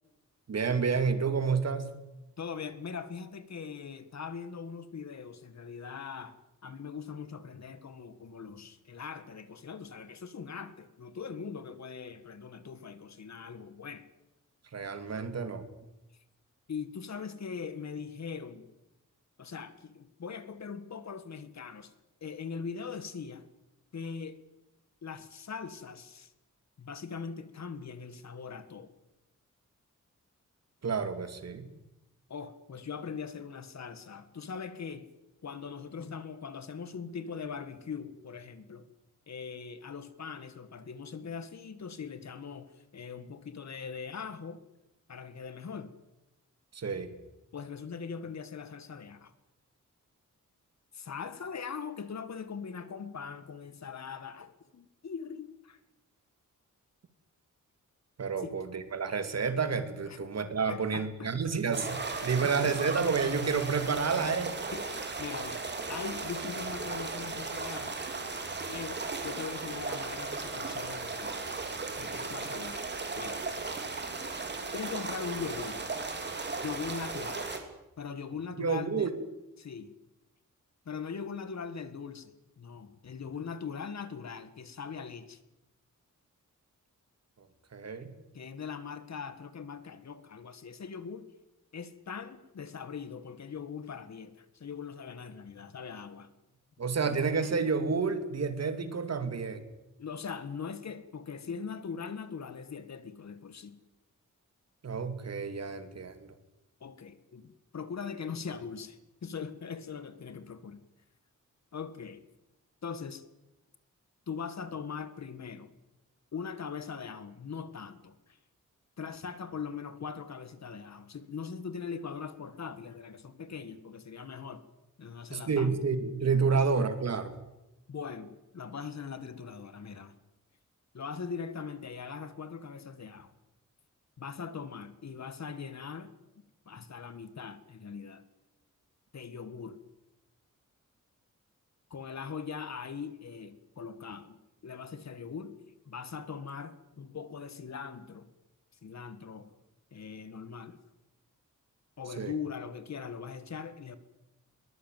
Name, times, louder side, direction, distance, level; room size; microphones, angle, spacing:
voice 1, 0.5-1.9 14.7-15.7 30.8-31.7 46.7-47.1 58.2-64.6 78.6-79.1 87.4-87.5 87.7-88.1 96.8-99.6 104.8-106.3 125.3-127.3 152.2-152.3, right 5 dB, 55° right, 2.6 m, -30 dB
voice 2, 2.4-14.1 16.7-18.7 19.4-21.9 22.2-23.5 23.9-24.4 25.0-26.3 26.8-28.9 32.3-35.1 35.4-38.9 39.3-44.6 45.1-45.9 47.5-49.3 50.9-55.8 58.4-58.6 60.1-60.2 60.7-61.3 62.2-62.7 64.7-68.0 68.7-71.4 72.0-73.4 74.7-75.8 76.6-77.5 78.0-79.1 79.6-80.0 80.9-85.4 88.3-91.3 91.7-96.3 100.0-103.8 106.8-110.8 111.7-112.2 112.8-113.3 114.3-115.7 116.3-118.4 119.0-124.6 125.0-125.8 126.5-126.6 127.9-130.2 130.9-133.3 134.2-136.1 136.7-138.2 139.1-139.8 141.9-145.6 145.9-148.3 148.8-149.6 149.9-150.8 152.0-154.0, left 6 dB, 60° left, 1.8 m, -41 dB
sound 1, 61.7-77.6, right 3 dB, 35° right, 3.4 m, -36 dB
22.0 x 21.0 x 9.3 m
wide cardioid pair, 170°, 31 cm